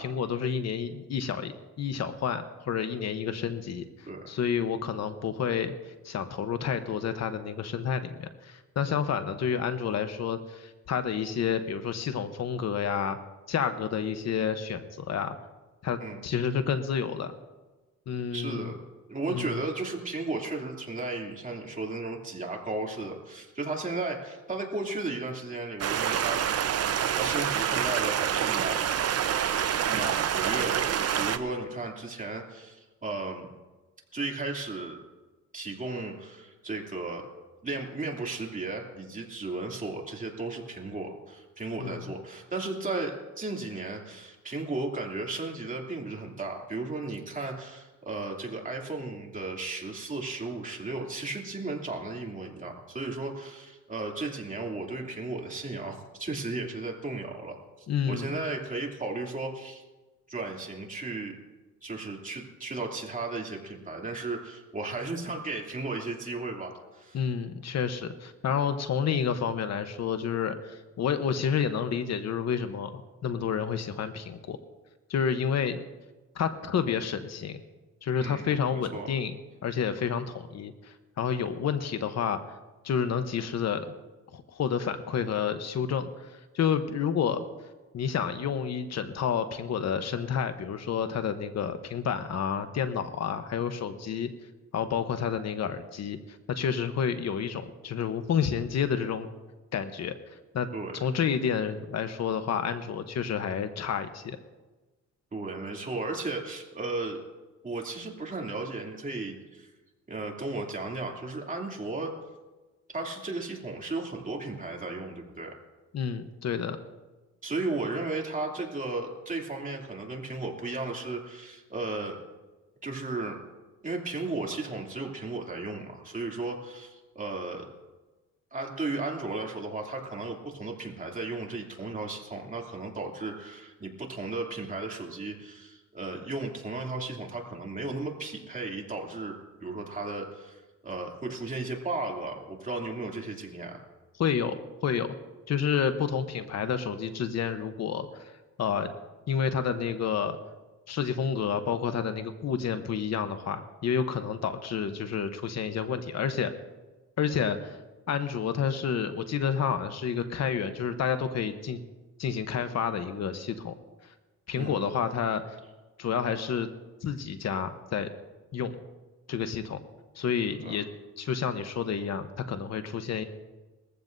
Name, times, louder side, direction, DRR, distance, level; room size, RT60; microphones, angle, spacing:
voice 1, 0.0-1.5 1.8-5.7 6.0-13.2 13.5-15.4 15.8-17.3 18.1-18.7 19.3-19.6 41.8-42.0 57.9-58.3 67.1-74.6 75.1-75.8 76.3-77.6 78.0-79.4 79.6-82.4 82.8-83.9 84.3-86.1 86.5-87.4 87.9-94.3 94.7-99.3 99.7-100.2 100.5-100.7 100.9-104.4 115.9-116.8 144.2-144.6 144.8-145.1 145.5-148.1 148.6-148.9 149.3-150.4 150.9-156.5 157.2-157.8 158.1-161.8 162.2-163.7 164.5-165.6 166.0-166.7 167.0-168.1 168.5-168.8 169.3-169.8 170.2-170.9 171.2-173.2, left 7 dB, 60° left, 9 dB, 1.0 m, -29 dB
voice 2, 18.3-18.8 19.1-26.4 26.9-28.9 29.9-33.5 34.1-35.0 35.5-37.3 37.6-59.8 60.3-61.3 61.8-67.2 78.2-79.1 100.7-101.0 105.3-107.2 107.6-109.7 110.1-112.1 112.9-115.5 117.4-122.2 122.8-123.4 123.8-127.7 128.5-143.8 164.6-164.9 170.5-170.8, right 3 dB, 25° right, 0 dB, 2.8 m, -35 dB
Stream, 25.8-31.4, right 9 dB, 55° right, 0.9 m, -27 dB
21.5 x 15.0 x 2.7 m, 1.2 s
cardioid pair, 90°, 30 cm